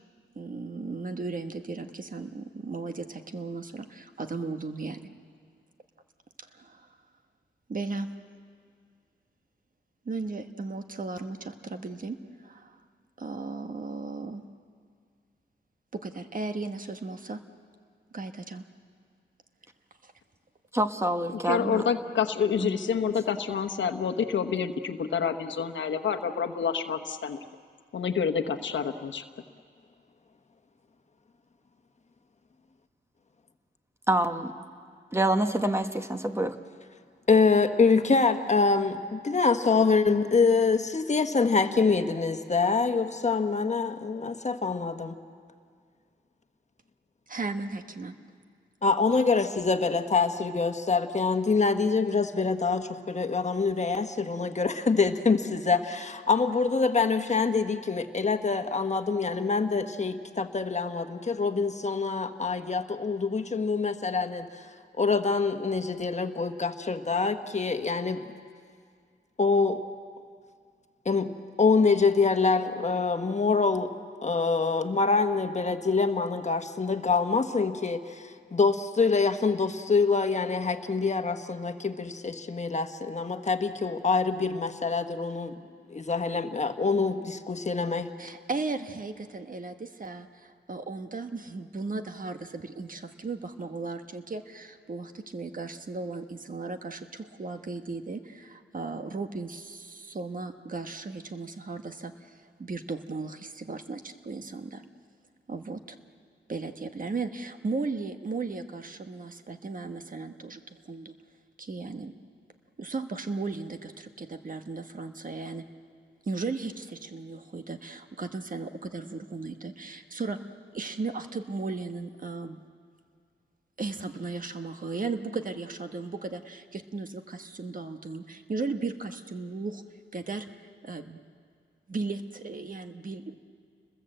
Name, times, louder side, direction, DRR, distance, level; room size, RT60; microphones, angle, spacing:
voice 1, 0.3-5.0 6.5-6.9 7.7-8.1 10.0-12.2 12.4-12.8 13.2-14.4 15.9-17.4 18.1-18.6 20.0-20.1 47.3-48.2 88.2-104.8 105.5-106.0 106.5-111.2 111.6-112.1 112.8-115.6 116.3-120.4 120.7-122.6 123.8-129.8 130.1-131.2 131.9-133.4, right 3 dB, 45° right, 7 dB, 1.3 m, -36 dB
voice 2, 20.7-21.8 22.6-22.7 34.1-34.5 35.1-36.6, right 1 dB, 15° right, 7 dB, 1.2 m, -26 dB
voice 3, 21.5-27.4 27.9-29.2, left 6 dB, 85° left, 5 dB, 1.1 m, -28 dB
voice 4, 37.3-45.1 48.8-64.6 65.0-68.3 69.4-69.8 71.0-73.9 74.2-85.5 85.9-88.1, left 4 dB, 40° left, 7 dB, 1.3 m, -25 dB
29.5 x 21.0 x 7.8 m, 2.1 s
cardioid pair, 80°, 19 cm